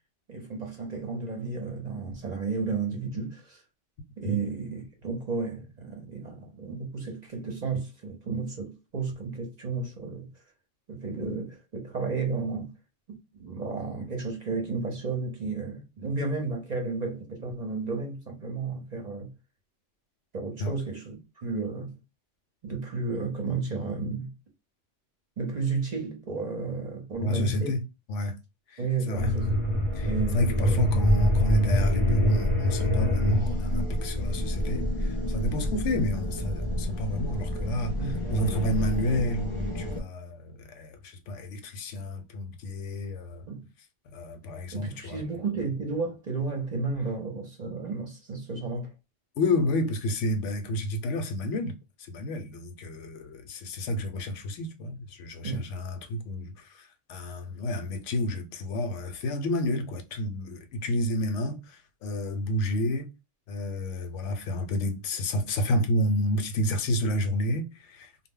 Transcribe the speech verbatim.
et font partie intégrante de la vie euh, d'un salarié ou d'un individu. Et donc, ouais, euh, il y a beaucoup cette quête de sens que tout le monde se pose comme question sur le, le fait de, de travailler dans, dans quelque chose que- qui nous passionne, qui, euh, ou bien même d'acquérir de nouvelles compétences dans notre domaine, tout simplement, faire, euh, faire autre chose, quelque chose de plus, euh, de plus, euh, comment dire, euh, de plus utile pour, euh, pour Pour la l'humanité. société. Ouais, Oui, c'est pour vrai. la société. C'est vrai Et que parfois, quand, quand on est derrière les bureaux, on ne sent pas vraiment qu'on a un impact sur la société. Ça dépend ce qu'on fait, mais on ne sent pas vraiment. Alors que là, dans un travail manuel où tu vas, euh, je sais pas, électricien, plombier, euh, euh, par et puis exemple, tu tu utilises vois. beaucoup tes, tes doigts, tes doigts et tes mains dans, dans ce, dans ce, ce genre d'emploi. Oui, oui, oui, parce que c'est, ben, comme j'ai dit tout à l'heure, c'est manuel. C'est manuel. Donc, euh, c'est c'est ça que je recherche aussi, tu vois. Je, je recherche Mm. un truc où, je- un, ouais, un métier où je vais pouvoir euh, faire du manuel, quoi. Tout, euh, utiliser mes mains, euh, bouger, euh, voilà, faire un peu des, ça, ça ça fait un peu mon, mon petit exercice de la journée.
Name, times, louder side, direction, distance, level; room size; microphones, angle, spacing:
voice 1, 0.3-3.6 4.2-10.3 10.9-12.7 13.4-19.3 20.3-21.9 22.6-24.3 25.4-27.7 28.8-30.9 38.0-38.2 43.5-43.7 44.7-48.9 55.4-55.6, right 4 dB, 45° right, 0.6 m, -32 dB
voice 2, 27.2-27.8 28.1-28.4 28.7-29.3 29.9-43.5 44.1-45.2 49.4-63.1 63.5-68.1, left 1 dB, 80° left, 0.9 m, -30 dB
sound 1, 29.2-40.0, equal, 40° left, 0.4 m, -27 dB
2.1 x 2.1 x 3.5 m
omnidirectional pair, 1.2 m